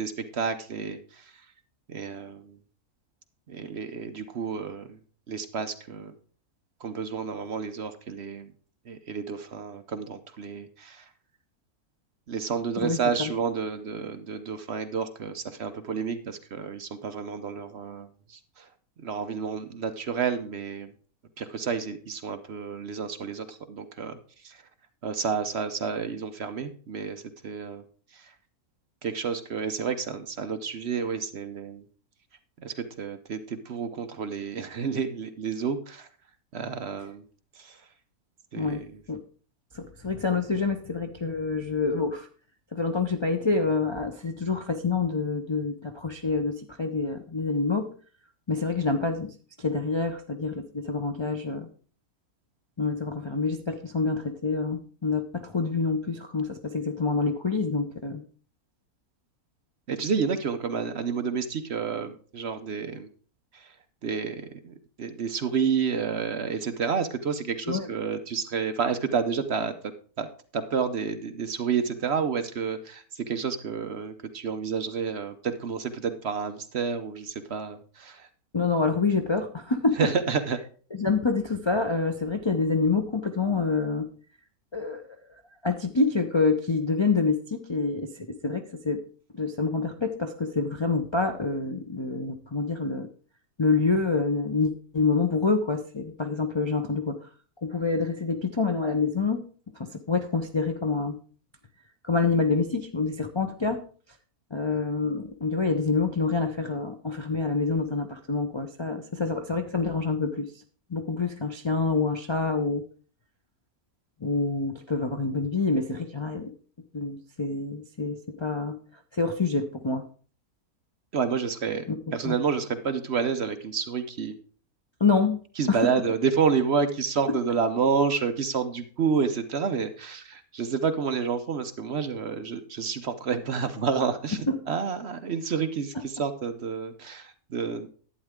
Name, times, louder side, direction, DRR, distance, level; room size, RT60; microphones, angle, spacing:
voice 1, 0.0-1.3 1.9-2.6 3.5-5.0 5.3-6.1 6.8-8.5 8.9-11.0 12.3-18.7 19.0-20.9 21.4-24.6 25.0-27.8 28.1-28.3 29.0-31.8 32.6-36.1 36.5-37.2 37.6-37.8 38.5-38.9 59.9-63.1 63.5-63.7 64.0-70.3 70.5-78.3 80.0-80.6 121.1-121.8 122.1-124.4 125.6-137.9, right 6 dB, 50° right, 8 dB, 0.9 m, -30 dB
voice 2, 12.8-13.3 38.6-38.8 39.1-39.2 39.7-42.3 42.7-47.9 48.5-51.7 52.8-58.2 67.7-67.9 78.5-80.1 80.9-84.1 84.7-85.2 85.6-89.0 89.3-93.1 93.6-97.2 97.6-99.4 99.8-101.2 102.0-103.8 104.5-110.5 110.9-112.8 114.2-116.5 116.9-118.8 119.1-120.0 121.9-122.0 122.2-122.4 125.0-125.4 125.7-125.9 134.5-134.6, left 4 dB, 40° left, 4 dB, 0.3 m, -27 dB
11.0 x 9.0 x 3.6 m, 0.42 s
omnidirectional pair, 1.6 m